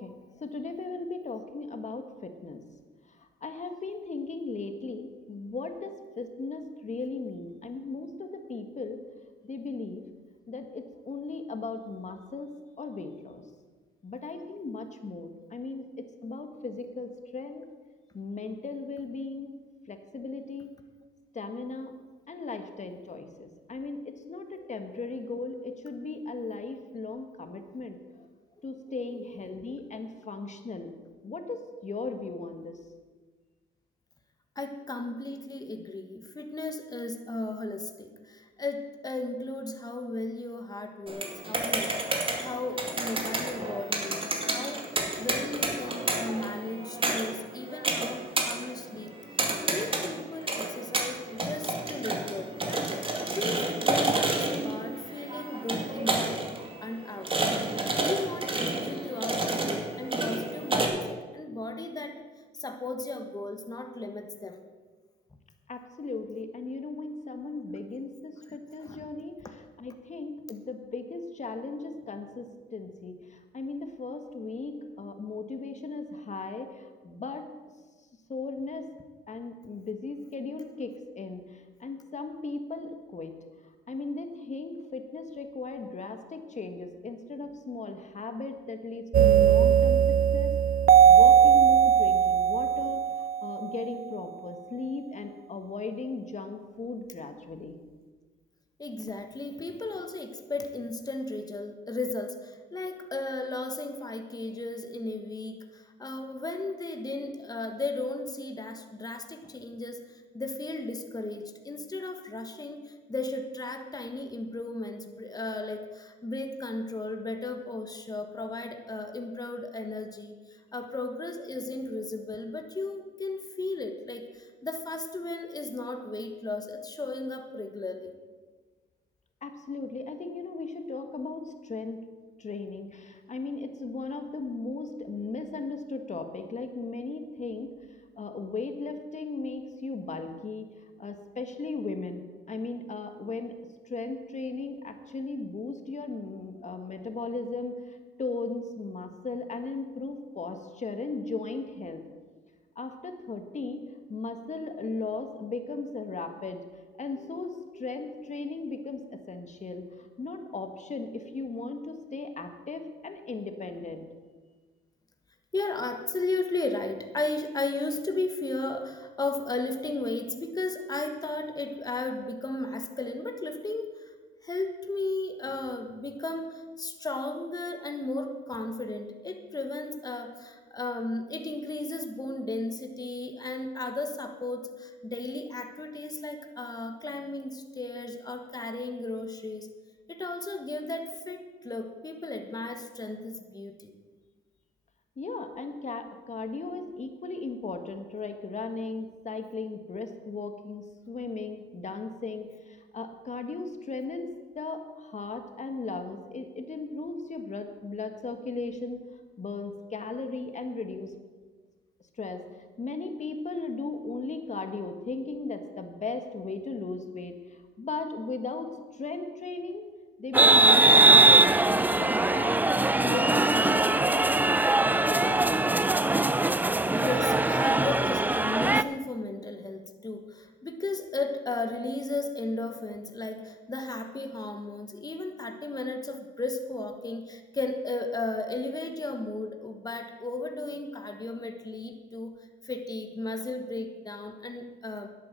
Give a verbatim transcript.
Okay, so today we will be talking about fitness. I have been thinking lately, what does fitness really mean? I mean, most of the people they believe that it's only about muscles or weight loss. But I think much more. I mean, it's about physical strength, mental well being, flexibility, stamina, and lifestyle choices. I mean, it's not a temporary goal, it should be a lifelong commitment to staying healthy and functional. What is your view on this? I completely agree. Fitness is uh, holistic. It includes how well your heart works, how you, how you run your body, how well you can uh, manage stress, even how, how you sleep. Many people exercise just to look good, but true fitness is about feeling good inside and out. You want energy throughout the day and positive mindset and body that supports your goals, not limits them. Absolutely. And you know, when someone begins this fitness journey, I think the biggest challenge is consistency. I mean, the first week, uh, motivation is high, but soreness and busy schedule kicks in, and some people quit. I mean, they think fitness required drastic changes instead of small habit that leads to long-term success, walking more, drinking water, uh, getting proper sleep, and avoiding junk food gradually. Exactly. People also expect instant result, results like uh, losing five kgs in a week. Uh, when they didn't, uh, they don't see das- drastic changes. They feel discouraged. Instead of rushing, they should track tiny improvements br- uh, like breath control, better posture, provide uh, improved energy. Uh, progress isn't visible, but you can feel it. Like the first win is not weight loss; it's showing up regularly. Absolutely. I think, you know, we should talk about strength training. I mean, it's one of the most misunderstood topic. Like many think uh, weightlifting makes you bulky, especially women. I mean, uh, when strength training actually boosts your mm, uh, metabolism, tones, muscle, and improve posture and joint health. After thirty, muscle loss becomes rapid, and so strength training becomes essential, not option if you want to stay active and independent. You're absolutely right. I, I used to be fear of uh, lifting weights because I thought it I would become masculine, but lifting helped me uh, become stronger and more confident. It prevents, uh, um, it increases bone density and other supports daily activities like uh, climbing stairs or carrying groceries. It also gives that fit look. People admire strength is beauty. Yeah, and ca- cardio is equally important, like running, cycling, brisk walking, swimming, dancing. Uh, cardio strengthens the heart and lungs. It, it improves your blood, blood circulation, burns calorie, and reduces stress. Many people do only cardio, thinking that's the best way to lose weight. But without strength training, they may lose muscle, fat, and gain Yes, cardio is amazing for mental health too because it uh, releases endorphins like the happy hormones. Even thirty minutes of brisk walking can uh, uh, elevate your mood, but overdoing cardio might lead to fatigue, muscle breakdown, and uh,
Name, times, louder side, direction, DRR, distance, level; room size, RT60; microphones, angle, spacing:
voice 1, 0.0-2.6 3.2-9.0 9.4-10.0 10.5-12.5 12.8-13.4 14.0-17.7 18.1-19.6 19.9-20.7 21.3-21.9 22.3-28.0 28.6-30.9 31.2-32.8 65.7-77.5 78.3-78.9 79.3-83.3 83.9-90.6 91.0-97.8 129.4-132.0 132.4-137.7 138.2-140.7 141.0-142.2 142.5-143.5 143.8-152.0 152.7-153.8 154.1-156.6 157.0-164.1 195.2-204.3 204.5-209.0 209.4-211.1 212.2-212.4 212.8-217.4 217.8-219.9 220.2-224.6 225.0-225.8, left 3 dB, 35° left, 7 dB, 1.6 m, -37 dB
voice 2, 34.6-49.1 49.6-52.9 53.3-56.5 56.8-57.3 58.0-62.2 62.6-64.6 68.8-69.0 98.8-110.0 110.3-120.4 120.7-128.1 165.5-173.9 174.4-189.7 190.1-193.9 226.9-242.3 242.6-245.1, left 2 dB, 20° left, 6 dB, 1.3 m, -35 dB
sound 1, 41.1-60.9, right 2 dB, 25° right, 2.4 m, -30 dB
sound 2, 89.1-93.8, right 9 dB, 50° right, 0.8 m, -19 dB
sound 3, 220.3-228.8, right 2 dB, 10° right, 0.5 m, -21 dB
11.0 x 8.5 x 7.7 m, 1.4 s
cardioid pair, 90°, 20 cm